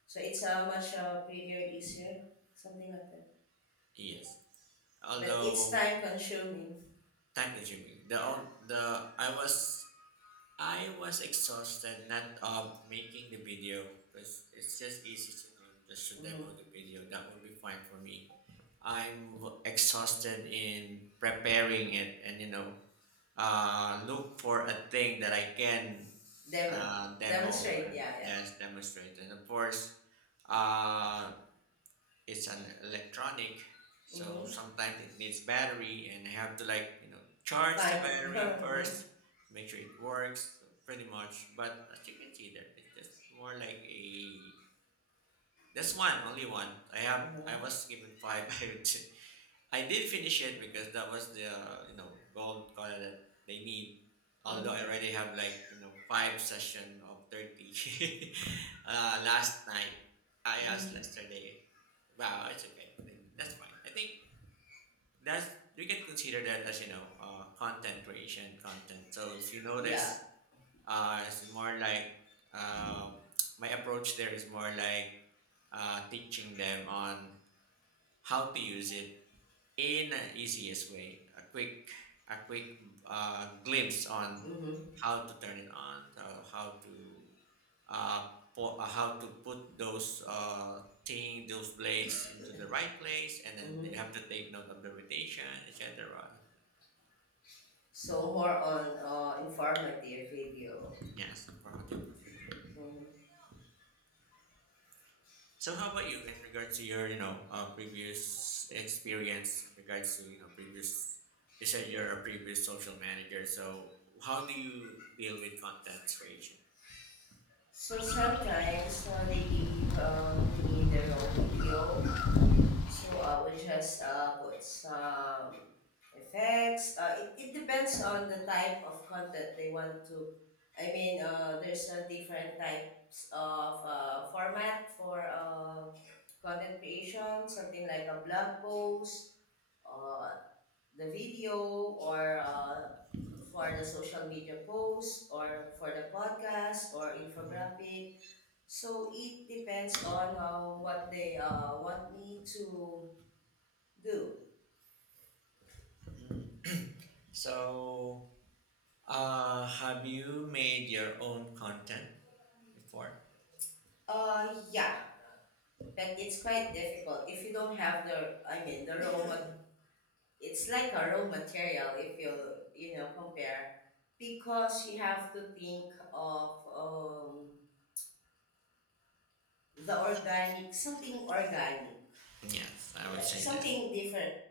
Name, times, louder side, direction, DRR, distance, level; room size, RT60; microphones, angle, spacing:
voice 1, 0.1-2.2 2.6-3.2 5.2-6.7 9.9-10.6 16.2-16.5 26.4-26.9 27.3-28.3 32.5-32.6 34.0-34.5 37.8-38.9 39.9-40.0 42.8-42.9 43.2-43.3 44.4-44.5 47.2-47.5 48.2-48.3 54.5-54.7 55.4-55.5 56.0-56.1 57.9-58.0 60.6-60.8 64.7-64.8 68.7-68.8 69.2-70.1 70.5-70.6 72.7-72.9 84.4-84.8 92.0-92.6 93.6-93.9 97.4-97.6 97.9-101.0 102.3-103.1 105.3-105.4 110.6-110.7 111.5-111.7 115.0-115.1 115.9-116.3 116.8-117.3 117.7-122.1 122.9-125.6 126.1-130.2 130.7-132.8 133.1-136.1 136.4-139.2 139.8-140.3 140.9-142.9 143.5-148.0 148.7-153.0 154.0-154.3 162.5-162.7 164.1-165.4 166.0-169.5 170.4-173.6 174.2-177.5 179.8-182.2 183.0-184.2, left 2 dB, 40° left, -4 dB, 0.9 m, -37 dB
voice 2, 4.0-4.3 5.0-5.8 7.3-9.8 10.6-18.4 18.8-22.7 23.4-26.1 26.7-28.0 28.2-29.9 30.5-31.3 32.3-33.7 34.1-39.0 39.5-40.5 40.9-42.6 43.0-44.5 45.7-49.5 49.7-53.1 53.5-53.9 54.4-59.9 60.4-61.5 62.2-64.1 65.2-65.5 65.8-70.2 70.9-72.0 72.5-73.2 73.6-75.1 75.7-77.3 78.2-79.0 79.8-84.4 85.0-87.3 87.9-88.2 88.6-90.8 91.1-96.4 100.8-102.6 103.3-103.5 105.6-111.0 111.6-113.9 114.1-116.5 143.1-143.5 147.5-147.6 148.2-148.3 149.9-150.2 156.1-156.8 157.3-158.2 159.0-162.1 162.9-163.1 165.8-165.9 179.8-179.9 182.2-183.7, right 5 dB, 60° right, 6 dB, 0.4 m, -38 dB
sound 1, 117.9-123.3, left 3 dB, 90° left, 0.3 m, -31 dB
2.8 x 2.0 x 3.3 m, 0.65 s
head